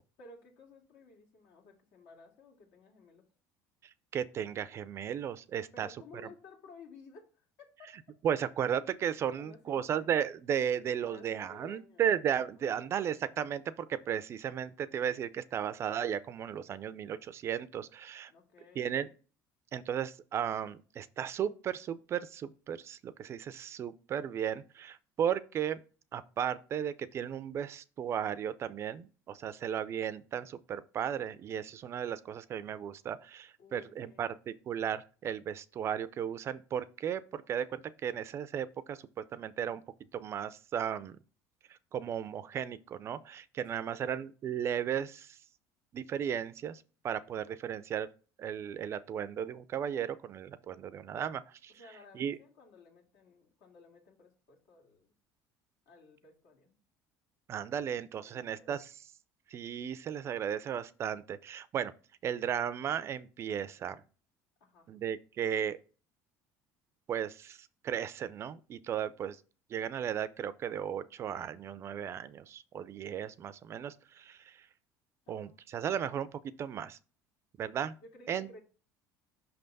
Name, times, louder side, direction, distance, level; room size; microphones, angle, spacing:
voice 1, 0.2-3.2 5.7-8.1 9.4-10.1 11.1-12.1 12.6-13.0 18.3-19.1 33.6-34.3 43.8-44.2 51.8-55.1 55.9-56.8 58.2-58.8 64.6-64.9 75.3-75.6 78.0-78.6, left 3 dB, 80° left, 2.1 m, -56 dB
voice 2, 4.1-5.9 8.2-18.3 18.8-19.1 19.7-25.8 26.1-39.8 40.1-41.1 41.7-45.4 45.9-48.1 48.4-51.7 52.1-52.4 57.5-59.0 59.5-61.9 62.2-64.0 64.9-65.8 67.1-67.6 67.8-69.4 69.7-74.5 75.3-77.0 77.6-77.9 78.3-78.5, right 9 dB, 35° right, 0.3 m, -35 dB
5.7 x 3.4 x 5.3 m
cardioid pair, 145°, 8 cm